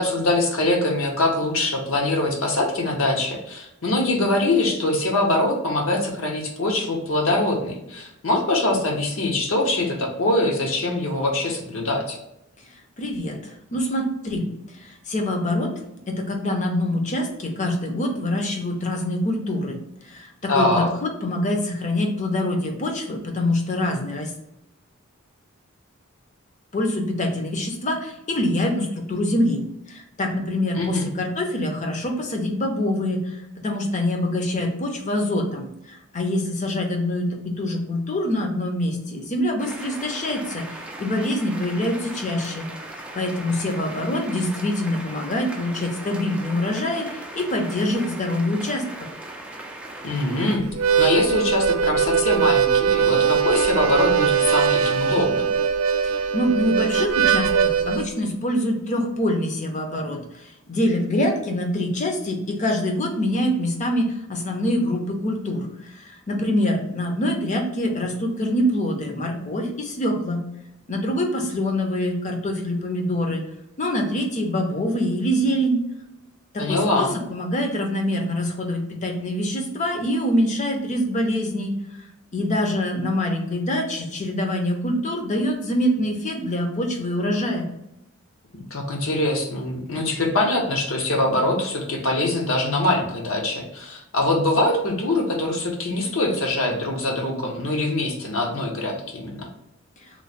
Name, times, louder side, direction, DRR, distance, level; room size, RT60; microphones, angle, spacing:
voice 1, 0.0-12.2 20.5-20.9 30.7-31.1 50.0-50.6 51.0-55.5 76.6-77.1 88.5-99.5, left 2 dB, 70° left, 1 dB, 0.8 m, -23 dB
voice 2, 13.0-14.4 14.8-15.7 16.1-19.8 20.1-24.3 26.7-29.6 29.9-33.2 33.6-42.7 43.1-48.8 56.0-60.2 60.7-65.7 66.0-70.4 70.9-73.4 73.8-75.8 76.5-81.7 82.3-87.6, left 1 dB, 35° left, 3 dB, 0.6 m, -25 dB
sound 1, 39.6-50.6, right 1 dB, 5° right, 0.4 m, -38 dB
Harmonica, 50.7-58.1, right 7 dB, 80° right, 0.3 m, -21 dB
3.1 x 2.1 x 4.0 m, 0.86 s
head